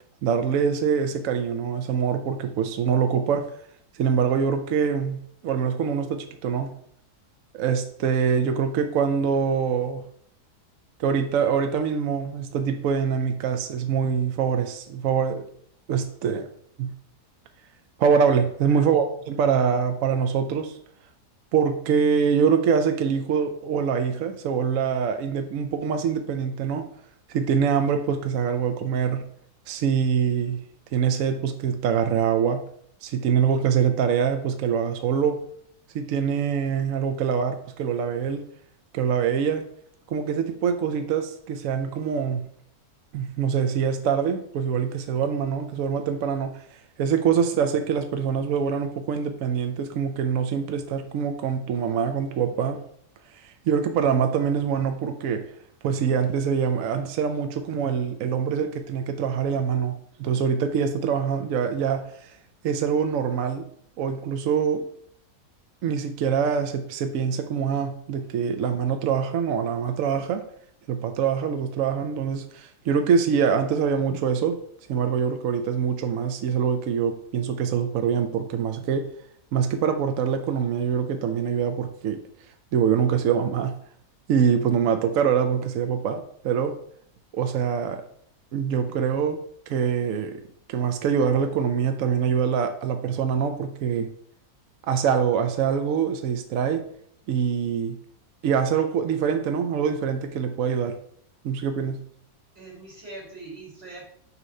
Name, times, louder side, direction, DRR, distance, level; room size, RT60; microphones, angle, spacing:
voice 1, 0.2-3.5 4.0-6.7 7.5-10.0 11.0-15.5 15.9-16.5 16.8-16.9 18.0-20.8 21.5-26.9 27.3-29.2 29.7-30.6 30.9-32.6 33.0-35.4 35.9-38.5 38.9-39.7 40.1-42.4 43.1-46.6 47.0-52.8 53.3-55.5 55.8-62.4 62.6-63.7 64.0-64.9 65.8-70.4 70.9-74.6 74.9-79.1 79.5-82.3 82.7-83.7 84.3-86.8 87.3-88.0 88.5-90.4 90.7-94.1 94.9-96.8 97.3-98.0 98.4-101.0 101.4-102.0, right 7 dB, 65° right, 7 dB, 0.9 m, -24 dB
voice 2, 102.5-104.0, right 2 dB, 45° right, -6 dB, 3.1 m, -42 dB
6.9 x 2.9 x 5.3 m, 0.64 s
omnidirectional pair, 1.7 m